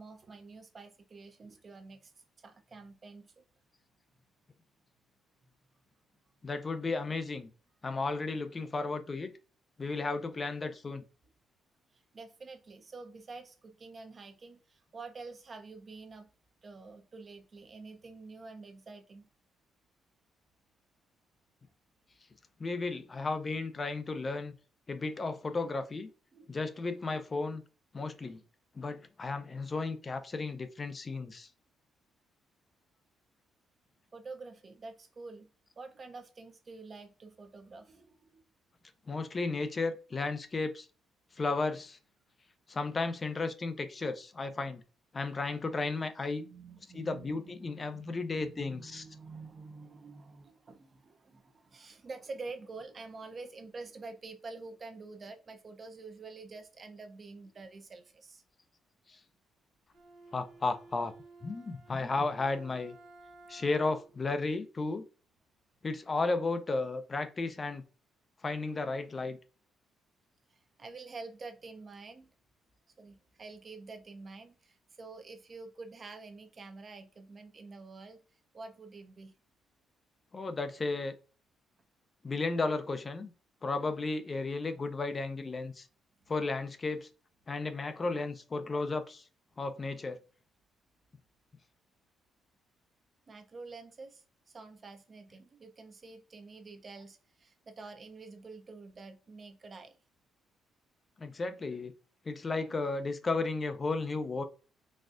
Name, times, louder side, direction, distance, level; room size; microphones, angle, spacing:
voice 1, 0.0-2.1 2.4-3.4 11.9-16.3 16.6-19.3 26.3-26.6 34.1-35.5 35.8-38.4 46.4-58.4 70.5-72.3 73.0-78.2 78.5-79.3 93.3-99.9, right 3 dB, 40° right, 0.6 m, -48 dB
voice 2, 6.4-7.5 7.8-9.3 9.8-11.0 22.6-24.5 24.9-26.1 26.5-27.6 27.9-28.4 28.8-31.5 39.1-40.9 41.4-42.0 42.7-44.8 45.1-46.4 46.9-49.0 60.3-61.1 61.4-62.9 63.5-65.0 65.8-67.8 68.4-69.4 80.3-81.1 82.2-83.3 83.6-85.9 86.3-87.1 87.5-89.2 89.6-90.2 101.2-101.9 102.3-104.4, left 3 dB, 30° left, 0.4 m, -34 dB
Bowed string instrument, 59.9-64.3, right 3 dB, 85° right, 1.3 m, -55 dB
4.1 x 2.3 x 2.4 m
cardioid pair, 90°, 0 cm